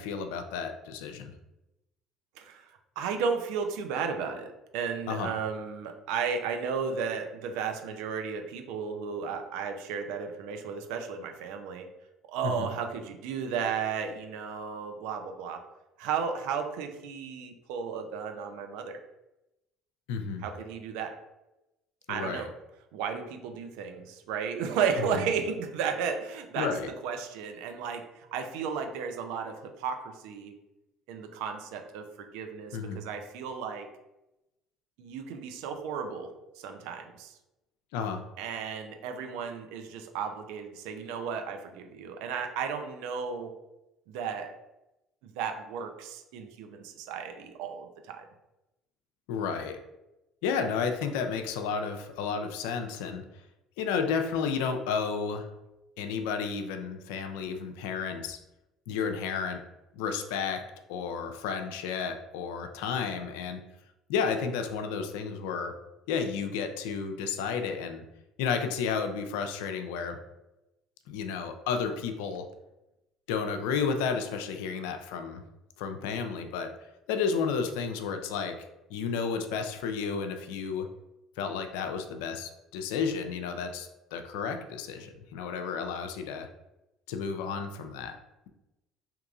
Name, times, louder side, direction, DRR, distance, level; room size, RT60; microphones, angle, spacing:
voice 1, 0.0-1.3 5.1-5.3 12.4-12.7 20.1-20.5 22.1-22.5 25.1-25.3 26.6-26.9 32.7-33.0 37.9-38.3 49.3-49.8 50.4-53.3 53.8-55.5 56.0-58.4 58.9-59.6 59.9-63.6 64.1-65.8 66.1-68.0 68.4-70.2 71.1-72.5 73.3-75.4 75.8-76.7 77.1-78.6 78.9-80.9 81.4-86.5 87.1-88.2, left 6 dB, 75° left, 7 dB, 0.4 m, -32 dB
voice 2, 2.4-4.5 4.7-11.9 12.3-15.6 16.0-19.0 20.4-21.1 22.1-22.5 22.9-26.7 27.0-30.5 31.1-33.9 35.0-37.4 38.4-43.5 44.1-44.5 45.2-48.3, right 6 dB, 75° right, 5 dB, 0.5 m, -34 dB
3.6 x 2.9 x 2.4 m, 0.96 s
hypercardioid pair, 65°, 0 cm